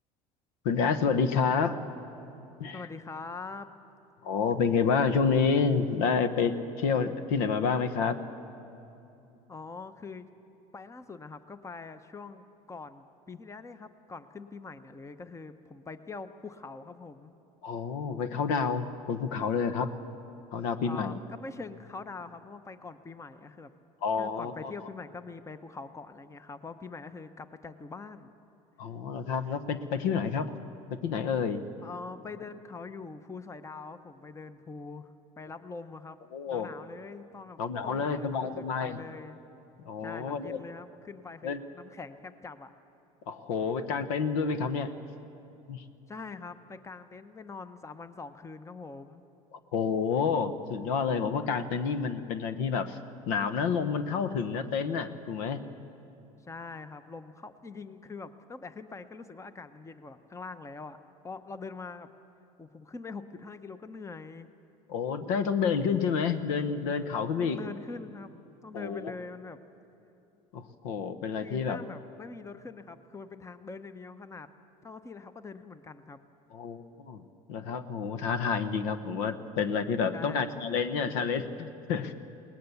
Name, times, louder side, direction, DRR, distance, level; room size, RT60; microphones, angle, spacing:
voice 1, 0.6-1.8 2.6-2.8 4.2-8.2 17.6-19.9 20.5-21.2 24.0-24.5 28.8-30.5 31.0-31.6 36.3-36.7 37.6-39.0 39.9-40.6 41.4-41.6 43.3-44.9 45.7-45.8 49.5-53.0 53.3-55.6 64.9-67.6 68.7-69.1 70.5-71.8 76.5-77.2 77.5-82.2, left 5 dB, 75° left, 11 dB, 1.1 m, -29 dB
voice 2, 2.7-3.7 9.5-10.3 10.7-17.3 20.8-23.7 24.2-28.3 31.8-36.2 36.5-39.4 40.0-42.7 46.1-49.2 56.4-61.0 61.2-62.1 62.6-64.5 67.4-68.3 68.6-69.6 71.4-74.5 74.8-76.2 80.1-80.6, left 4 dB, 15° left, 11 dB, 0.9 m, -43 dB
21.0 x 18.5 x 7.1 m, 2.8 s
supercardioid pair, 90°, 18 cm